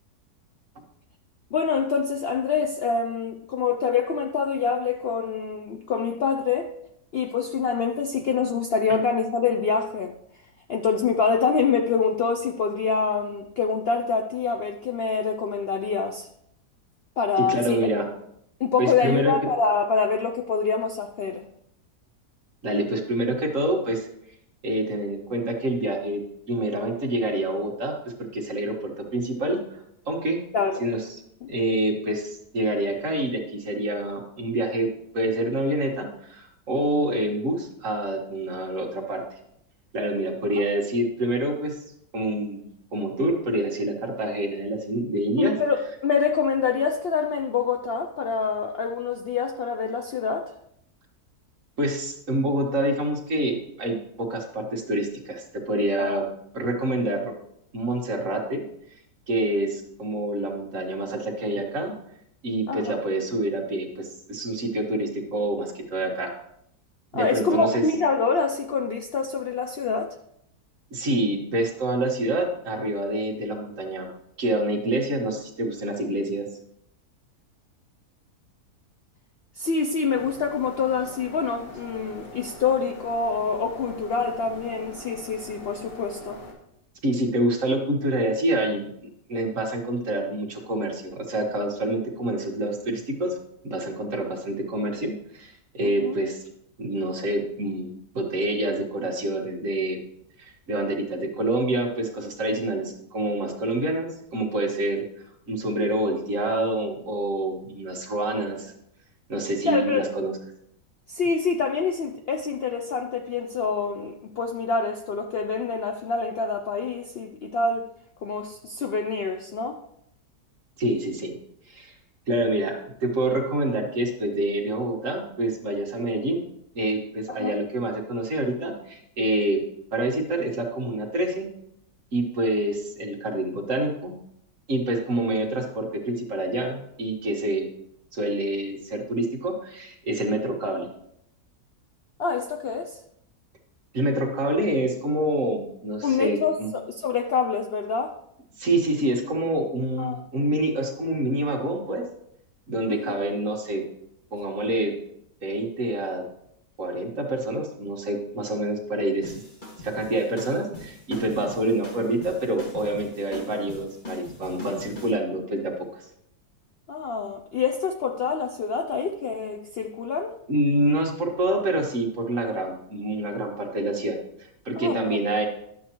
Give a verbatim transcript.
Bueno, entonces Andrés, em, como te había comentado, ya hablé con, con mi padre y pues finalmente sí que nos gustaría organizar el viaje. Entonces mi padre también me preguntó si podría mm, preguntarte a ti a ver qué me recomendarías Sí, para, claro, sí, mira, un poco pues de ayuda primero que, para, para ver lo que podríamos hacer. dale, pues primero que todo, pues eh, tener en cuenta que el viaje primeramente llegaría a Bogotá, pues porque es el aeropuerto principal, aunque si Claro. nos, eh, pues llegaría acá y de aquí sería un viaje, puede ser en avioneta o en bus a una a la otra parte. Claro, mira, podría decir primero, pues como, como tour, podría decir a Cartagena de las In- de Mm, Indias. Pero, ¿me recomendarías quedarme en Bogotá para algunos días para ver la ciudad? Pues en Bogotá, digamos que hay pocas partes turísticas. Te podría recomendar Monserrate, que es como la montaña más alta que hay acá, y pues la Ajá. puedes subir a pie. Pues es un sitio turístico más que todo de acá. De Ah, es pronto, no como un sé, si mirador así con vistas sobre la ciudad. si ves toda la ciudad, arriba de, de la montaña queda una iglesia. No sé si te gustan las iglesias. Sí, sí, me gusta como todo así, bueno, mm, histórico o, o cultural también. Sí, sí, sí, por supuesto. Sí, si te gusta la cultura de Asia, ahí le vas a encontrar mucho comercio. O sea, acá usualmente como en esos lados turísticos vas a encontrar bastante comercio. Eh, Ujú. Pues, no sé, mm, botellas, decoraciones de, de banderitas de Colombia, pues cosas tradicionales como más colombianas, como puede ser un sombrero volteado o unas ruanas. No sé Claro, si las pero conozcas. sí, sí, también es, in- es interesante, pienso, mm, pues mirar esto, lo que venden al final en cada país y, y tal, como s- souvenirs, ¿no? Sí, sí, sí. Claro, mira, te puedo recomendar que después de, de Bogotá, pues vayas a Medellín. Eh, pues allá lo Ajá. que más se conoce ahorita eh, para visitar es la Comuna trece y pues el Jardín Botánico. Y pues como medio de transporte principal allá y que se suele ser turístico es el Metrocable. Ah, ¿esto qué es? El Metrocable es como, no Un metro sé, so- sobre cables, ¿verdad? sí, sí, sí, es como un, Ah, un mini, es como un mini vagón, pues, donde ujú. caben, no sé, pongámosle veinte a cuarenta personas, no sé, más o menos por ahí es esta cantidad de personas, y pues va sobre una cuerdita, pero obviamente hay varios, varios, van, van circulando pues de a pocas. Ah, ¿y esto es por toda la ciudad ahí que circulan? No es por todo, pero sí por la gran, una gran parte de la ciudad, porque Ah, también hay, ok.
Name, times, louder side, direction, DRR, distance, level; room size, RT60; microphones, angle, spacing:
voice 1, 1.5-6.7 7.1-10.1 10.7-16.3 17.2-17.8 18.6-21.4 30.5-30.9 31.4-31.5 45.4-50.5 56.0-56.2 62.7-63.0 67.1-70.2 79.6-86.4 95.8-96.2 109.7-110.1 111.1-117.9 118.2-119.8 127.3-127.6 142.2-143.0 146.0-148.2 150.0-150.2 152.9-153.1 166.9-170.4 174.8-175.2, left 5 dB, 90° left, 4 dB, 0.5 m, -26 dB
voice 2, 17.5-18.1 18.8-19.3 22.6-24.1 24.6-26.2 26.5-29.8 30.0-30.4 30.8-31.0 31.5-34.9 35.1-39.2 39.9-41.8 42.1-42.6 42.9-45.5 51.8-56.3 56.5-57.3 57.7-58.7 59.3-61.9 62.4-66.4 67.1-67.8 70.9-74.1 74.4-76.4 87.0-88.9 89.3-93.3 93.6-96.4 96.8-100.0 100.4-105.0 105.5-108.7 109.3-110.3 120.8-121.3 121.7-121.9 122.3-126.4 126.7-129.6 129.9-131.5 132.1-134.1 134.7-137.7 138.1-140.9 143.9-146.7 148.6-152.0 152.7-153.8 154.3-154.9 155.4-156.2 156.8-159.4 159.8-166.1 170.5-174.2 174.6-175.5, right 1 dB, 55° right, 1 dB, 1.7 m, -27 dB
sound 1, 80.1-86.5, left 1 dB, 60° left, 1.9 m, -43 dB
sound 2, 159.2-165.1, left 2 dB, 30° left, 2.2 m, -41 dB
11.0 x 7.1 x 3.0 m, 0.73 s
omnidirectional pair, 1.7 m